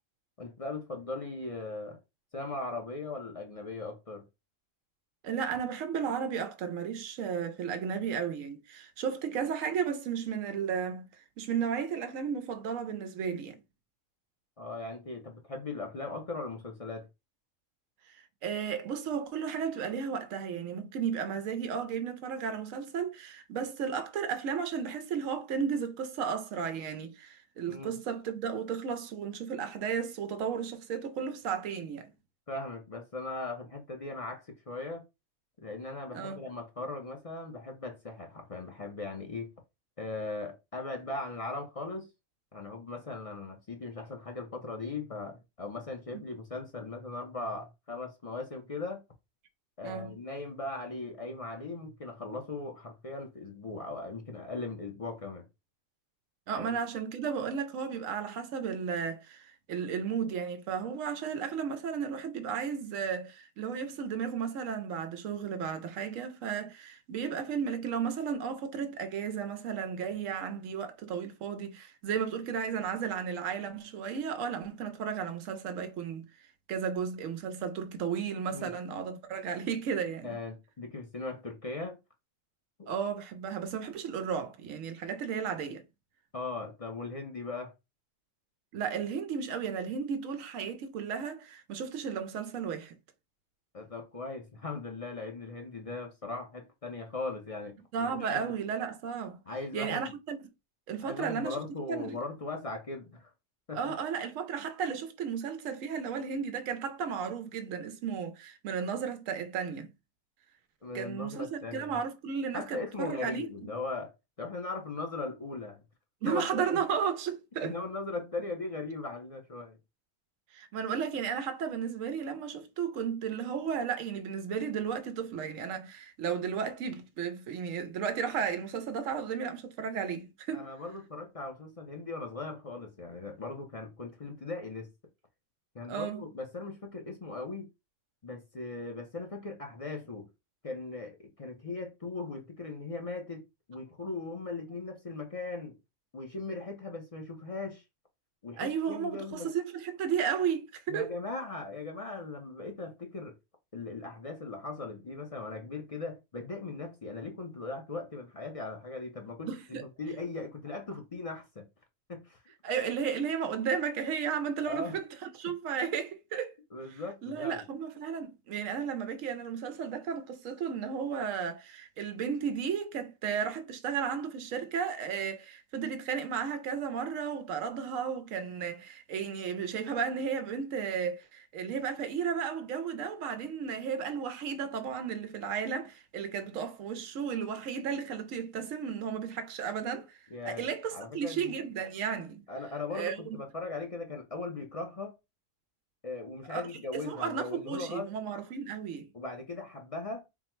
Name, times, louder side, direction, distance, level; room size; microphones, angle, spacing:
voice 1, 0.4-2.0 2.3-4.2 14.6-17.1 27.7-28.0 32.5-35.0 35.6-39.5 40.0-42.1 42.5-49.0 49.8-55.5 56.6-56.8 78.5-78.7 80.2-82.0 86.3-87.7 93.7-98.5 99.5-100.1 101.0-103.3 103.7-104.0 110.8-112.0 112.5-114.1 114.4-115.8 116.3-116.6 117.6-119.8 130.5-134.9 135.7-137.7 138.2-140.3 140.6-145.7 146.1-147.8 148.4-149.5 150.9-153.3 153.7-161.7 162.1-162.4 164.7-165.0 166.7-167.6 190.3-191.5 192.5-195.1 196.0-198.1 199.1-200.2, left 3 dB, 40° left, 0.5 m, -39 dB
voice 2, 5.2-13.6 18.1-32.1 36.1-36.4 46.1-46.2 49.8-50.1 56.5-80.4 82.9-85.8 88.7-93.0 97.9-99.4 99.7-100.5 100.9-101.6 101.9-102.2 103.7-109.9 110.9-113.5 116.2-117.7 120.5-130.7 135.9-136.2 148.6-151.1 159.5-159.8 162.6-166.6 166.9-192.4 192.9-193.4 196.5-199.1, right 7 dB, 90° right, 1.0 m, -34 dB
3.8 x 2.0 x 4.3 m
omnidirectional pair, 1.3 m